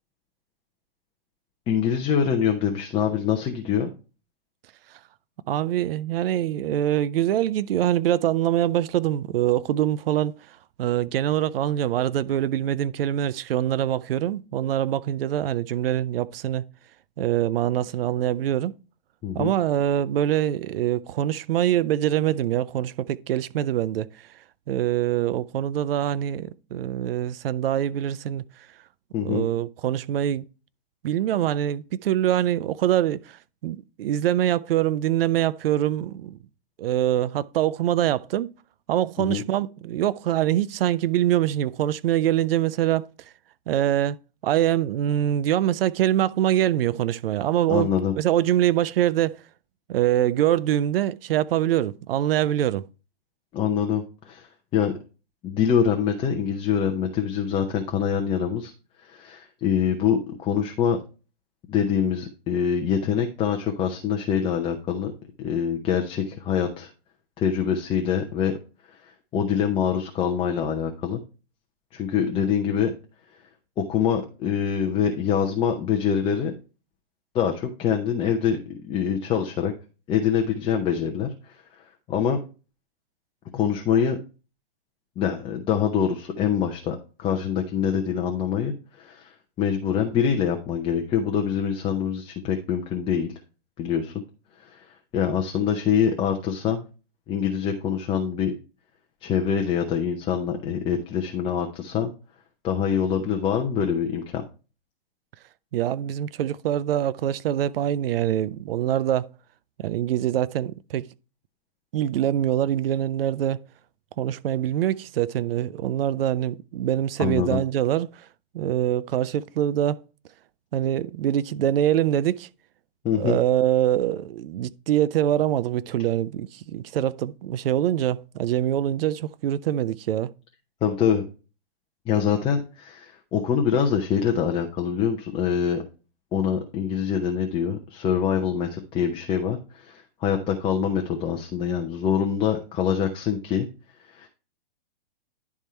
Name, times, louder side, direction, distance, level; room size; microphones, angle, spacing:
voice 1, 1.7-3.9 19.2-19.5 29.1-29.5 39.2-39.4 47.7-48.1 53.5-54.9 55.4-58.7 59.0-61.0 61.7-65.1 65.4-66.9 67.4-68.5 68.8-71.2 71.9-72.9 73.3-73.4 73.8-76.5 77.3-79.7 80.1-82.4 83.5-84.2 85.2-93.4 93.8-94.2 94.5-96.8 97.3-98.5 99.2-102.1 102.6-104.4 117.2-117.6 123.0-123.4 130.8-131.2 132.1-135.8 136.3-143.7 144.0-144.3, left 7 dB, 20° left, 0.7 m, -25 dB
voice 2, 5.5-16.6 17.2-18.7 19.3-24.3 24.7-28.7 29.2-30.4 31.0-36.4 36.8-38.5 38.9-43.3 43.7-44.2 44.4-47.9 48.2-49.4 49.9-52.8 105.7-109.3 109.8-111.1 111.9-113.6 114.2-118.3 118.5-120.0 120.7-122.5 123.2-130.3, right 12 dB, 70° right, 0.5 m, -24 dB
10.5 x 3.6 x 4.3 m
hypercardioid pair, 135°, 30 cm